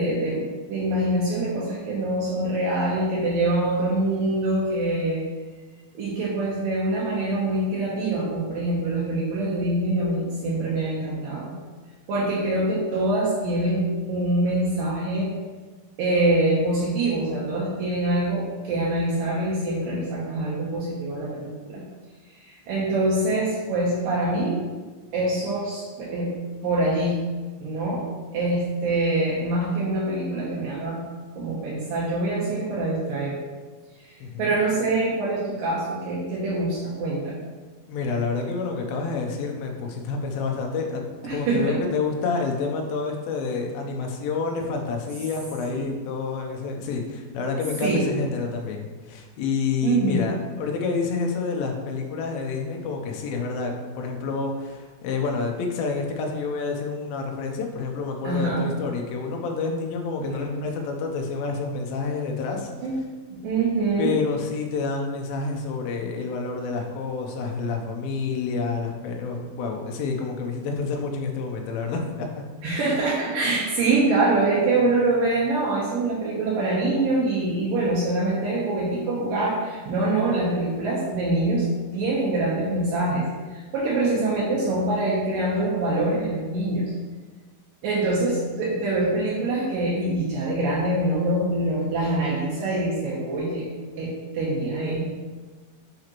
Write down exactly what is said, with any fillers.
de de imaginación, de cosas que no son reales, que te llevan a otro mundo, que y que, pues, de una manera muy creativa, como por ejemplo las películas de Disney a mí siempre me han encantado, porque creo que todas tienen un mensaje, eh, positivo, o sea, todas tienen algo que analizarle y siempre le sacas algo positivo a la película. Entonces, pues, para mí, esos, eh, por allí, ¿no? Este, más que una película que me haga como pensar, yo voy al cine para distraerme. Pero no sé cuál es tu caso, ¿qué qué te gusta? Cuéntame. Mira, la verdad que con lo que acabas de decir me pusiste a pensar bastante. a- Como que veo que te gusta el tema todo este de animaciones, fantasías, por ahí, todo ese. Sí, la verdad que me encanta ese Sí. género también. Y mira, Ujú. ahorita que dices eso de las películas de Disney, como que sí, es verdad. Por ejemplo, eh, bueno, de Pixar, en este caso yo voy a decir una referencia. Por ejemplo, me acuerdo de Toy Ajá. Story, que uno cuando es niño como que no le presta tanta atención a esos mensajes detrás, Mm. Ujú. pero sí te da un mensaje sobre el valor de las cosas, la familia, las pero wow, sí, como que me hiciste pensar mucho en este momento, la verdad. Sí, claro, es que uno lo ve, no, eso es una película para niños y, y bueno, solamente juguetico, jugar. No, no, las películas de niños tienen grandes mensajes, porque precisamente son para ir creando los valores en los niños. Entonces, te, te ves películas que, y ya de grande uno lo- lo- las analiza y dice, oye, eh, tenía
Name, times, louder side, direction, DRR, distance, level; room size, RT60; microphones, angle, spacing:
voice 1, 0.0-5.2 5.9-11.5 12.1-15.3 16.0-21.8 22.4-24.7 25.1-26.3 26.6-27.2 27.6-28.0 28.3-31.0 31.4-33.4 34.1-37.5 41.2-41.8 45.7-45.9 47.8-48.0 49.8-50.2 58.2-58.6 60.2-60.5 62.8-63.0 63.3-64.1 72.6-86.9 87.8-93.7 94.0-95.0, right 2 dB, 70° right, -6 dB, 2.6 m, -24 dB
voice 2, 34.2-34.6 37.9-41.0 41.3-62.7 64.0-72.4, left 4 dB, 80° left, 2 dB, 2.7 m, -28 dB
9.1 x 5.0 x 3.0 m, 1.3 s
omnidirectional pair, 4.2 m